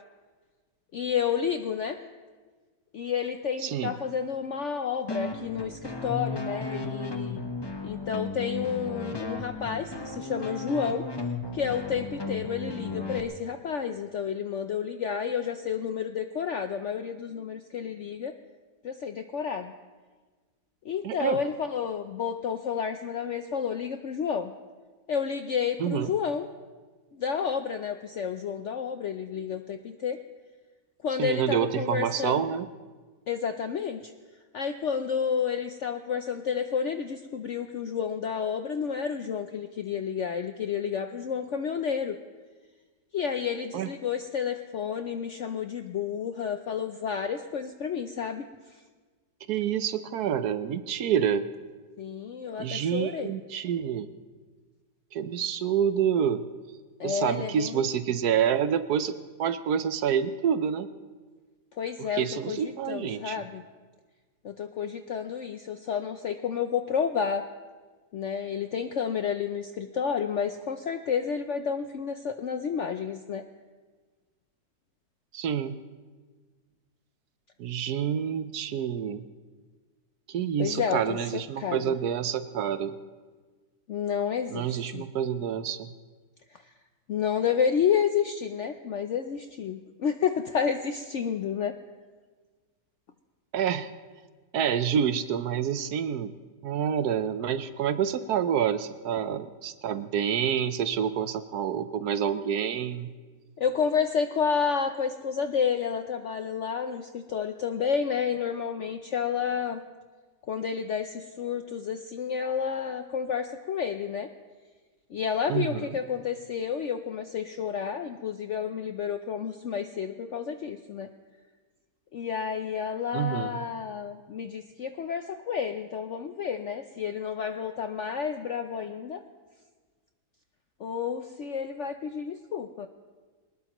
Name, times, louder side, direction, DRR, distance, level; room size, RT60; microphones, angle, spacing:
voice 1, 0.9-2.0 2.9-7.5 7.8-11.0 11.5-18.3 18.8-19.7 20.8-24.5 25.1-26.5 27.1-30.2 31.0-32.4 33.3-34.1 34.5-42.2 43.1-48.4 52.0-53.3 57.0-57.9 61.8-63.6 64.4-67.5 68.1-73.4 80.6-81.3 81.6-81.9 83.9-85.0 87.1-91.8 103.6-109.8 110.5-114.3 115.1-121.1 122.1-129.2 130.8-132.9, left 7 dB, 70° left, 7 dB, 0.7 m, -30 dB
voice 2, 3.6-3.9 21.0-21.4 25.8-26.1 31.2-32.7 43.7-43.9 49.5-51.5 52.6-54.1 55.1-56.4 57.0-60.9 62.0-63.4 75.3-75.8 77.6-79.2 80.3-82.9 84.5-85.9 93.5-93.9 94.5-96.3 96.6-103.1 115.5-115.9 123.1-123.6, right 8 dB, 70° right, 12 dB, 1.1 m, -28 dB
sound 1, 5.1-13.2, left 2 dB, 20° left, 0.6 m, -35 dB
22.5 x 19.5 x 3.0 m, 1.4 s
omnidirectional pair, 1.9 m